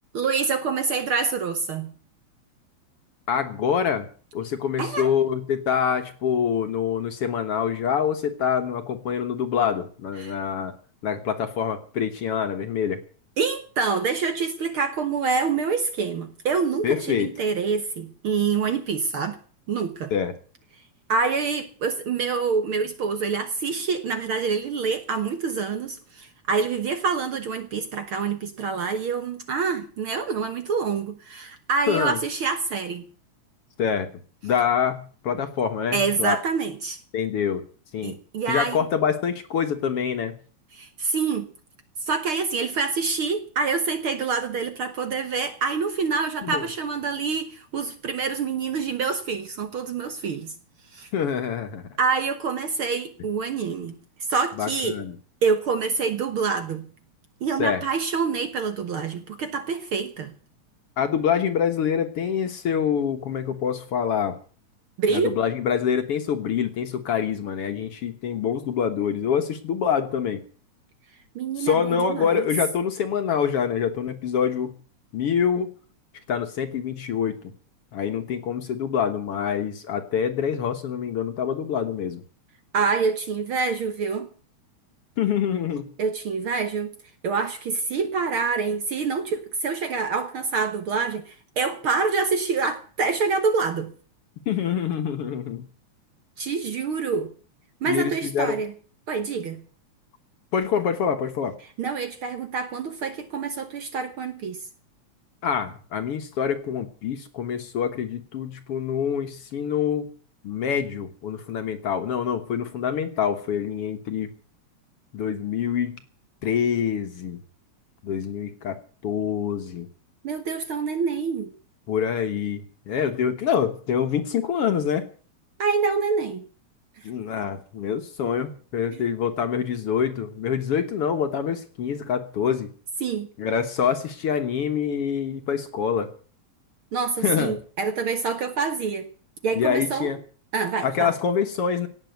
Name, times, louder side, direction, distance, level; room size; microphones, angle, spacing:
voice 1, 0.1-1.9 4.8-5.1 10.2-10.3 13.4-19.4 19.7-20.1 21.1-33.0 35.9-37.0 38.0-38.8 40.7-41.5 42.0-50.5 50.9-51.1 52.0-53.9 54.3-55.0 55.4-56.9 57.4-60.3 65.0-65.4 71.3-71.8 72.1-72.3 82.7-84.3 86.0-86.9 87.2-93.9 96.4-97.3 97.8-98.7 99.1-99.6 101.8-104.6 120.2-121.5 125.6-126.4 127.0-127.1 128.9-129.0 133.0-133.3 136.9-139.1 139.4-140.1 140.5-141.1, right 5 dB, 55° right, 1.7 m, -26 dB
voice 2, 3.3-4.1 4.3-10.7 11.0-13.0 16.8-17.3 20.1-20.3 31.9-32.2 33.8-34.1 34.4-36.4 37.1-37.6 37.9-38.2 38.5-40.3 46.4-46.7 51.1-51.9 54.6-55.2 57.6-57.8 61.0-64.4 65.1-70.4 71.6-74.7 75.1-75.7 76.3-77.5 77.9-82.2 85.2-85.9 94.5-95.6 97.9-98.6 100.5-101.6 105.4-110.1 110.4-114.3 115.1-116.0 116.4-117.4 118.0-119.9 121.9-125.1 127.0-132.7 133.4-136.1 137.2-137.6 139.5-140.2 140.8-141.9, left 8 dB, 60° left, 1.9 m, -25 dB
17.5 x 7.5 x 9.2 m
omnidirectional pair, 3.4 m